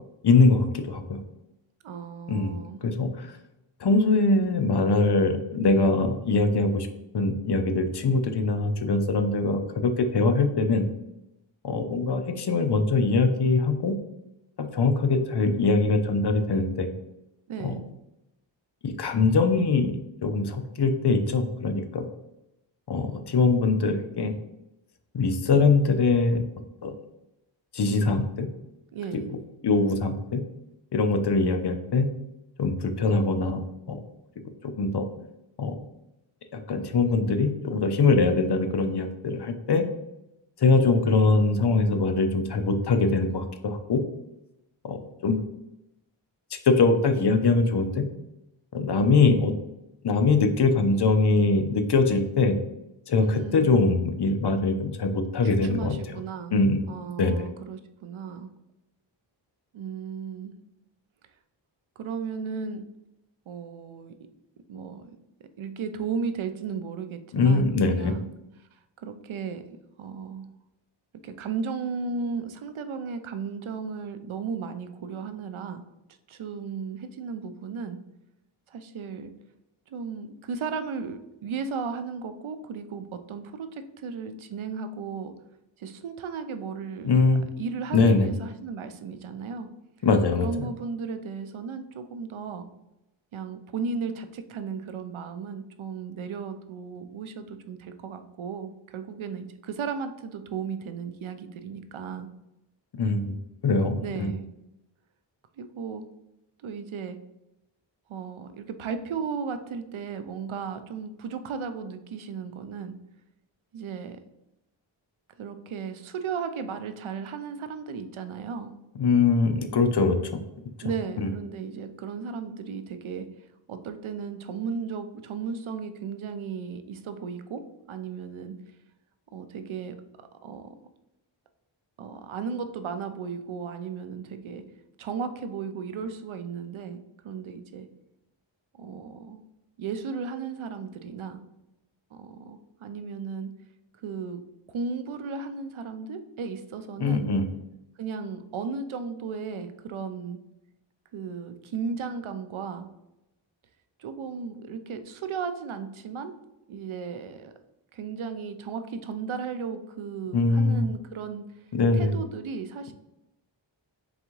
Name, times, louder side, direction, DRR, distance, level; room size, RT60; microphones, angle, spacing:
voice 1, 0.2-1.2 2.3-2.5 2.8-3.3 3.8-6.9 7.1-10.9 11.6-13.9 14.6-16.9 17.6-17.8 18.8-19.9 20.2-22.0 22.9-24.3 25.1-26.4 26.8-26.9 27.7-28.5 29.1-29.2 29.6-30.4 30.9-32.1 32.6-33.6 33.9-34.0 34.8-35.1 35.6-35.7 36.5-39.9 40.6-44.0 44.8-45.0 45.2-45.4 46.6-48.0 48.7-49.5 50.0-52.6 53.1-56.2 56.5-56.8 57.2-57.5 67.3-68.1 87.0-87.4 87.9-88.3 90.0-90.7 102.9-103.3 103.6-104.3 119.0-120.2 121.2-121.3 147.0-147.4 160.3-160.8 161.7-162.1, left 3 dB, 60° left, 7 dB, 0.6 m, -22 dB
voice 2, 1.8-2.8 17.5-17.8 28.9-29.3 53.2-53.8 55.4-56.6 56.9-58.5 59.7-60.5 62.0-62.8 63.5-64.1 64.7-65.2 65.6-67.6 67.9-68.3 69.0-69.6 70.0-70.5 71.2-75.8 76.3-78.0 78.7-79.3 79.9-85.3 85.8-87.2 87.6-89.7 90.4-92.7 93.3-102.3 104.0-104.5 105.6-106.1 106.6-107.2 108.1-112.9 113.7-114.2 115.4-118.7 120.8-123.3 123.7-128.6 129.3-130.0 130.4-130.7 132.0-134.6 135.0-137.9 138.7-139.4 139.8-141.4 142.1-143.5 144.0-144.4 144.7-147.3 148.0-150.4 151.1-152.9 154.0-156.3 156.7-157.5 157.9-161.4 161.9-162.9, right 5 dB, 80° right, 9 dB, 0.5 m, -35 dB
4.0 x 3.4 x 3.1 m, 0.89 s
wide cardioid pair, 65°, 47 cm